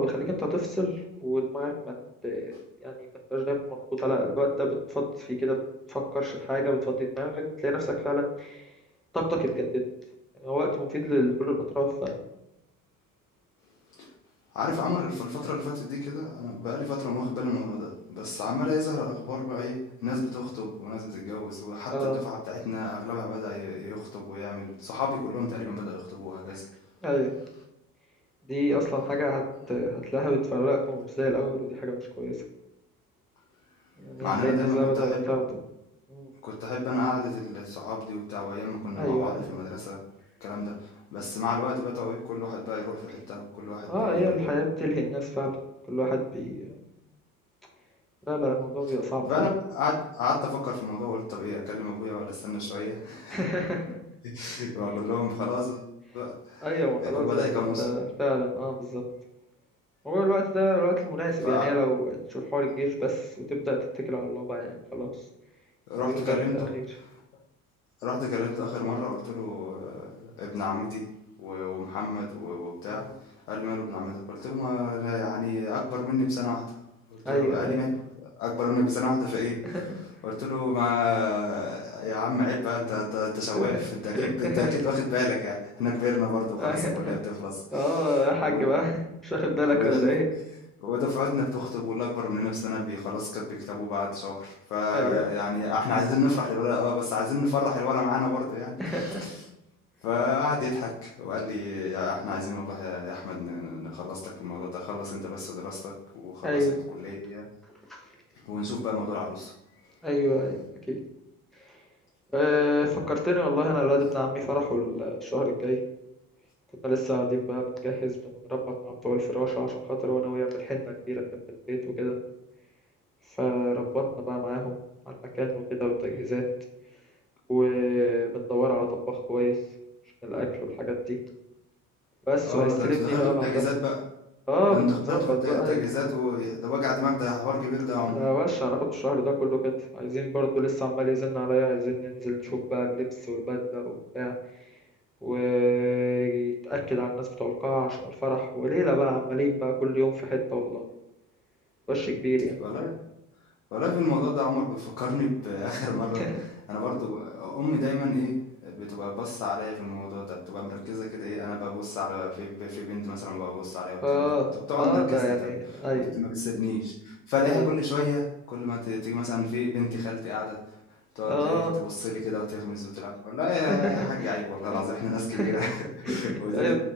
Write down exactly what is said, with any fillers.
بتخلّيك أنت تفصل ودماغك ما ت يعني ما تبقاش دايمًا مضغوطة، لأ الوقت ده بتفضّي فيه كده، ما بتفكّرش في حاجة، بتفضّي دماغك، بتلاقي نَفْسك فعلًا طاقتك اتجددت، يعني هو وقت مفيد ل لكل الأطراف فعلًا. عارف عمر في الفترة اللي فاتت دي كده أنا بقالي فترة ما واخد بالي من الموضوع ده، بس عمال يظهر أخبار بقى إيه ناس بتخطب وناس بتتجوز، وحتى آه، الدفعة بتاعتنا أغلبها بدأ ي- يخطب ويعمل، صحابي كلهم تقريبا بدأوا يخطبوا وهكذا. أيوه. دي أصلًا حاجة هت هتلاقيها بتفرّقكم مش زي الأول ودي حاجة مش كويسة، يعني مع إن هتلاقي أنا الناس دايما بقى كنت بدأت أحب تاخده. إمم. كنت أحب أنا قعدة الصحاب دي وبتاع، وأيام ما كنا مع أيوه، بعض في أيوه. المدرسة الكلام ده. بس مع الوقت بدأوا إيه كل واحد بقى يروح في حتة، كل واحد آه، هي ي... الحياة بتلهي الناس فعلًا، كل واحد بي لا، لا، الموضوع بيبقى صعب فعلا. فعلا قعدت قعدت أفكر في الموضوع وقلت طب إيه، أكلم أبويا ولا أستنى شوية ولا أقول لهم خلاص بقى. أيوه، ما أبويا خلاص بدأ يعني يقمص. أنت فعلًا آه، بالضبط. هو الوقت ده الوقت المناسب، يعني هي فرحت لو تشوف حوار الجيش بس وتبدأ تتكل على الله بقى يعني خلاص، دي القرار كلمته الأخير. رحت كلمته آخر مرة قلت له آه، ابن عمتي و- ومحمد و- وبتاع. إمم. قال لي ماله ابن عمتك؟ قلت له ما أنا يعني أكبر مني بسنة واحدة. قلت له أيوه، قال لي أيوه. ماله أكبر مني بسنة واحدة في إيه؟ قلت له ما يا عم عيب بقى، انت انت انت شواف، انت اكيد انت اكيد واخد بالك، يعني احنا كبرنا برضه خلاص الكليه أيوه. بتخلص. آه، يا حاج بقى مش واخد بالك واللي والّا إيه؟ ودفعتنا بتخطب واللي اكبر مننا بسنه بي خلاص كانت بيكتبوا بعد شهر، أيوه. فيعني احنا عايزين نفرح الولد اه، بس عايزين نفرح الولد معانا برضه يعني. فقعد يضحك وقال لي يا احنا عايزين والله يا يا احمد ن- نخلص لك الموضوع ده، خلص انت بس دراستك وخلص أيوه، الكليه ونشوف بقى موضوع العروسه. أيوه، أيوه، أكيد. آآ، فكّرتني والله أنا الواد ابن عمي فرحه ال الشهر الجاي، كنا لسه قاعدين بقى بنجهّز بنربّط مع بتوع الفراشة عشان خاطر هو ناوي يعمل حنة كبيرة جنب البيت وكده، فربّطنا بقى معاهم على المكان وكده والتجهيزات، وبندوّر على طباخ كويس عشان الأكل والحاجات دي، بس اه ده انتوا وهيستلمني دخلتوا بقى بعدها. التجهيزات بقى، آه، ده انتوا بنضبّط دخلتوا بقى أيوه. التجهيزات وده وجع دماغ، ده حوار كبير ده يا عمر. يا باشا هناخد الشهر ده كله كده، عايزين برضه لسه عمال يزن عليا عايزين ننزل نشوف بقى اللبس والبدلة وبتاع، ويتأكد على الناس بتوع القاعة عشان الفرح وليلة بقى عمالين بقى كل يوم في حتة والله، وش كبير يعني. والله والله في الموضوع ده يا عمر بيفكرني بآخر مرة. أنا برضو أمي دايما إيه بتبقى بص عليا في الموضوع ده، بتبقى مركزة كده إيه، أنا ببص على في, في بنت مثلا ببص عليها وبتاع، اه، بتقعد اه، ده مركزة أنت يعني ما ايوه، بت- ما بتسيبنيش. فألاقيها ايوه. كل شوية كل ما ت- تيجي مثلا في بنتي خالتي قاعدة تقعد إيه اه. تبص لي كده وتغمز وتلعب، والله يا يا حاج عيب والله العظيم إحنا ناس كبيرة ايوه، وزي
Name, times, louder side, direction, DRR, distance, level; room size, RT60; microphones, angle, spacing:
voice 1, 0.0-1.9 2.2-2.5 2.8-2.9 3.3-3.5 4.0-5.6 5.9-8.7 9.1-9.8 10.4-12.2 21.9-22.2 27.0-27.3 28.5-32.3 34.0-35.4 36.1-36.3 38.9-39.5 43.9-45.6 45.9-46.8 48.3-49.5 53.3-54.0 54.9-55.0 56.6-59.0 60.0-65.1 66.0-67.0 72.8-73.1 77.2-77.9 79.6-80.0 83.5-83.7 84.0-84.8 86.6-87.2 87.7-90.3 94.9-95.2 98.8-99.3 106.4-106.8 107.9-108.0 110.0-111.0 112.3-115.8 116.8-118.2 118.5-118.6 118.8-119.7 120.0-121.2 121.7-122.1 123.3-124.8 125.1-126.4 127.5-129.5 130.2-131.2 132.3-133.6 134.5-135.8 138.1-144.3 145.2-150.8 151.9-152.6 156.1-156.5 164.0-166.1 167.4-167.7 171.2-171.7 173.5-174.8 175.3-175.7 176.0-176.2 176.5-176.7, equal, ahead, -1 dB, 0.3 m, -27 dB
voice 2, 14.5-26.6 34.2-35.2 36.4-40.0 40.4-44.5 49.2-53.4 54.3-55.9 56.1-56.7 57.1-57.9 61.4-61.7 65.9-66.7 67.1-67.2 68.0-71.1 71.4-76.8 77.1-77.9 78.4-88.8 89.7-90.1 90.8-99.4 100.0-107.4 108.4-109.5 132.5-133.9 134.7-138.2 152.6-152.9 153.7-158.3 158.6-165.8 166.1-170.8 171.2-176.7, left 4 dB, 80° left, -3 dB, 0.5 m, -30 dB
2.7 x 2.3 x 2.4 m, 0.85 s
figure-of-eight pair, 55°, 44 cm